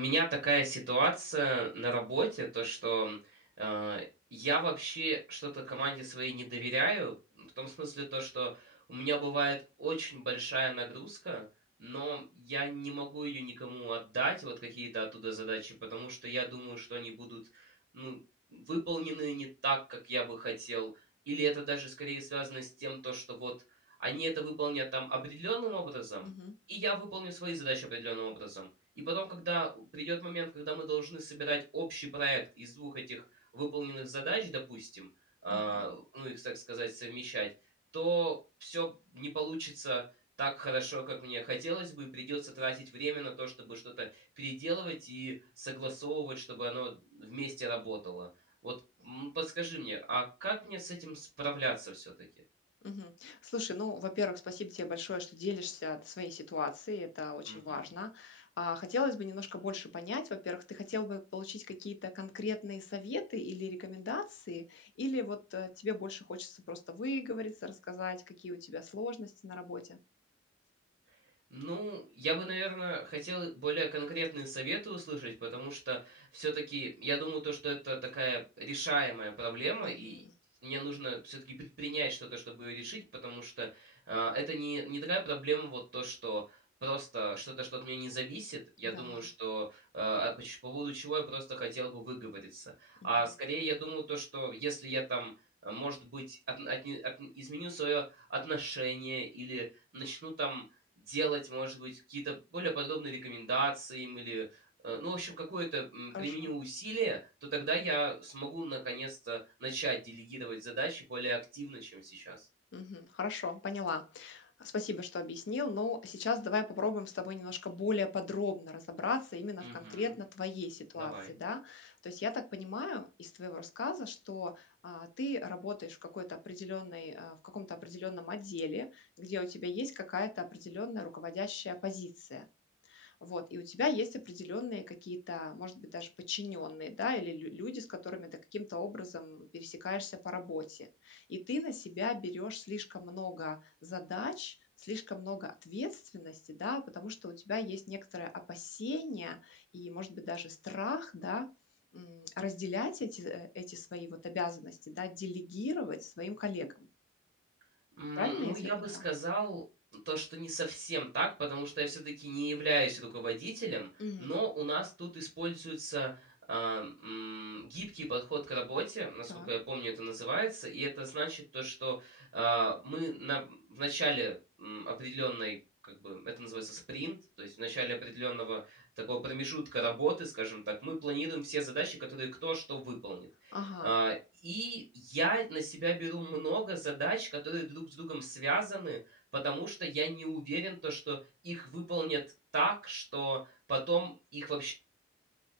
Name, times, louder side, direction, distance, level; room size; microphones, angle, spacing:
voice 1, 0.0-4.0 4.3-11.4 11.8-18.2 18.5-20.9 21.3-23.5 24.0-26.3 26.7-28.7 29.0-33.2 33.5-35.1 35.4-37.5 37.9-40.0 40.4-48.3 48.6-48.7 49.0-52.1 57.5-57.8 71.5-80.2 80.6-86.4 86.8-95.3 95.6-99.7 99.9-100.6 101.1-104.4 104.8-112.5 119.6-120.1 121.0-121.3 158.0-159.6 160.1-163.9 164.2-175.6 175.9-183.6 183.8-184.2 184.4-191.2 191.4-192.2 192.5-194.7, right 3 dB, 60° right, 0.6 m, -36 dB
voice 2, 26.2-26.5 35.5-35.8 52.8-70.0 79.8-80.0 80.2-80.3 88.8-89.3 93.0-93.1 106.1-106.5 112.7-132.4 132.9-151.5 151.9-156.7 158.2-159.0 164.0-164.3 169.3-169.5 183.5-183.9, left 4 dB, 65° left, 0.4 m, -38 dB
2.4 x 2.1 x 2.6 m
head